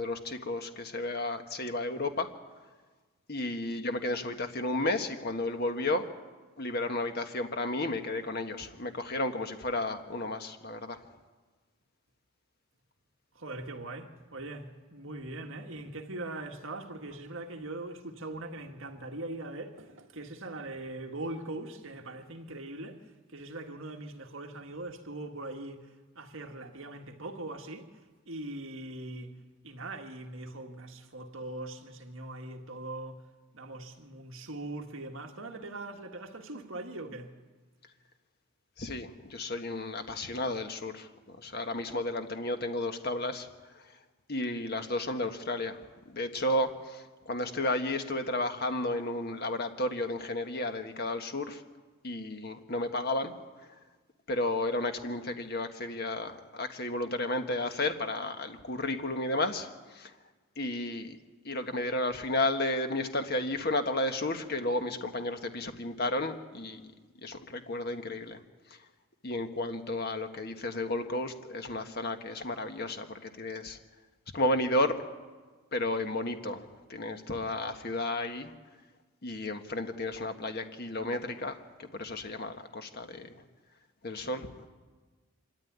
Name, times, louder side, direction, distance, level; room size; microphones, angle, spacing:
voice 1, 0.0-2.3 3.3-6.0 6.6-11.0 38.8-43.5 44.3-45.8 46.1-51.6 52.0-53.3 54.3-60.1 60.6-61.2 61.4-66.9 67.2-68.4 69.2-73.8 74.3-74.9 75.7-76.6 76.9-78.5 79.2-83.4 84.0-84.7, left 2 dB, 45° left, 1.5 m, -32 dB
voice 2, 13.3-27.9 28.3-29.4 29.6-33.2 33.5-37.4, right 2 dB, 60° right, 1.9 m, -41 dB
25.0 x 13.5 x 9.4 m
head